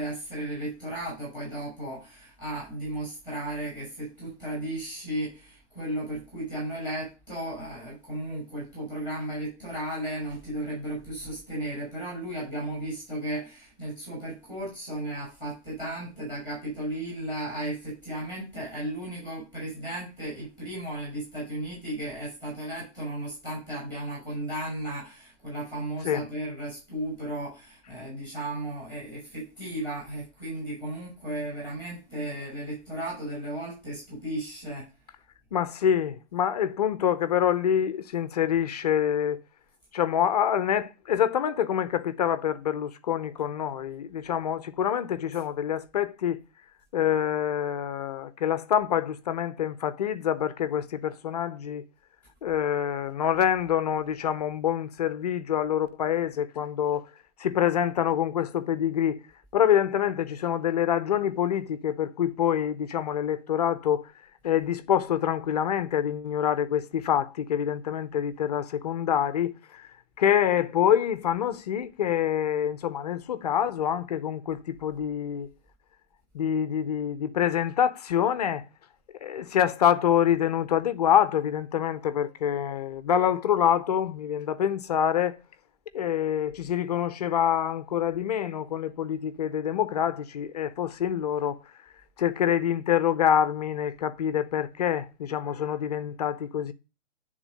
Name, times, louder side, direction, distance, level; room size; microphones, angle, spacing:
voice 1, 0.0-34.9 45.3-45.4, right 1 dB, 10° right, 5.7 m, -35 dB
voice 2, 35.5-39.4 39.9-46.4 46.9-51.8 52.4-57.1 57.4-59.2 59.5-64.1 64.4-69.9 70.2-75.5 76.3-78.6 79.2-85.4 85.9-91.6 92.2-96.7, left 9 dB, 35° left, 0.6 m, -26 dB
9.9 x 3.7 x 6.2 m
hypercardioid pair, 160°, 36 cm